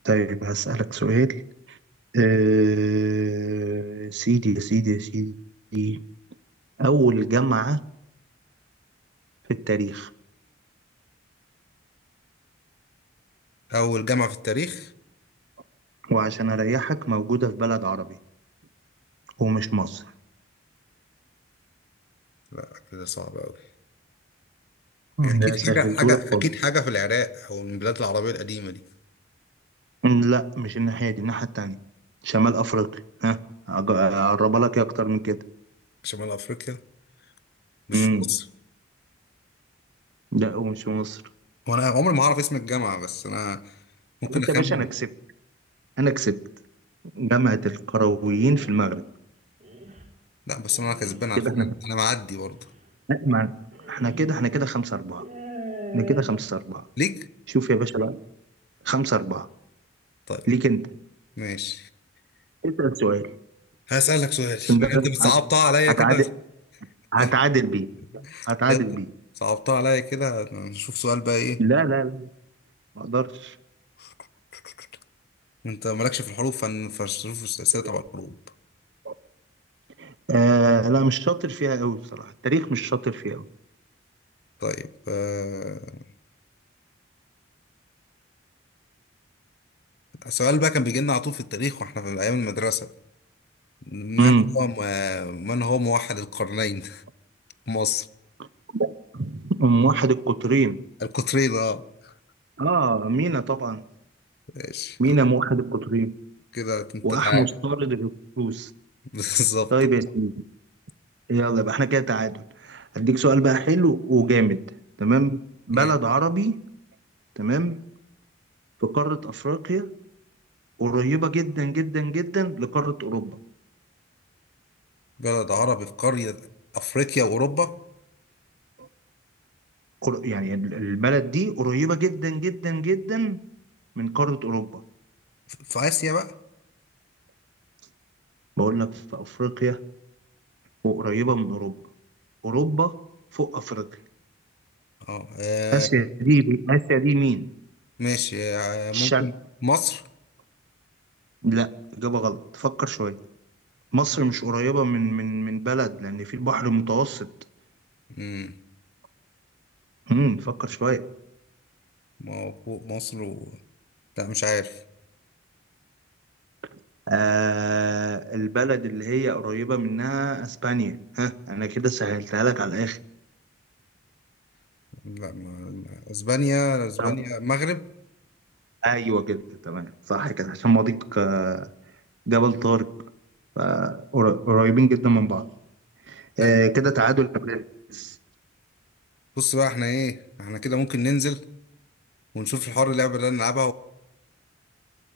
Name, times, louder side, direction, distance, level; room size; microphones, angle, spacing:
voice 1, 0.0-1.4 2.1-5.3 5.7-6.0 6.8-7.8 9.5-10.1 16.1-18.1 19.4-20.0 25.2-26.5 30.0-31.8 32.2-35.4 37.9-38.4 40.3-41.2 44.2-45.1 46.0-46.4 47.2-49.1 51.4-51.7 53.1-53.6 53.9-55.2 55.9-56.8 57.5-58.2 58.8-59.5 60.5-61.0 62.6-63.4 64.7-65.3 65.9-66.3 67.1-67.9 68.5-69.1 71.6-72.3 73.0-73.5 77.7-77.8 79.0-79.1 80.0-83.5 94.2-94.5 98.7-100.8 102.6-103.8 105.0-106.1 107.0-108.7 109.7-110.3 111.3-112.4 112.7-114.7 115.0-116.7 117.4-117.8 118.8-119.9 120.8-123.4 128.8-128.9 130.0-133.4 134.0-134.8 138.6-139.9 140.8-141.8 142.4-143.0 143.3-143.9 145.7-147.5 148.9-149.3 151.4-153.2 153.9-157.3 160.1-161.1 167.1-173.0 177.0-177.2 178.8-181.7 182.3-183.0 183.6-185.5 186.1-187.6 187.9-188.1, right 3 dB, 70° right, 0.8 m, -23 dB
voice 2, 13.7-14.9 22.5-23.5 25.2-28.8 36.0-36.8 37.9-38.4 41.7-43.6 44.2-44.9 50.5-52.6 57.0-57.2 60.3-60.5 61.4-61.9 63.9-66.3 67.2-67.3 68.3-68.8 69.4-71.6 74.0-74.1 74.6-74.9 75.6-78.4 84.6-86.0 90.2-92.9 93.9-97.0 97.7-98.1 101.0-101.8 104.5-105.2 106.5-107.5 109.1-109.7 115.7-115.9 125.2-126.4 126.7-127.8 135.7-136.3 145.1-145.9 148.0-149.3 149.6-150.0 158.2-158.5 162.2-163.6 164.2-164.8 175.0-177.9 186.4-186.6 189.4-191.4 192.3-193.7, left 4 dB, 55° left, 0.9 m, -25 dB
sound 1, 48.2-48.9 49.6-50.0 50.7-51.2 52.5-52.6 53.7-54.3 54.6-54.7 55.2-56.2, right 1 dB, 40° right, 4.2 m, -38 dB
24.0 x 13.5 x 10.0 m
head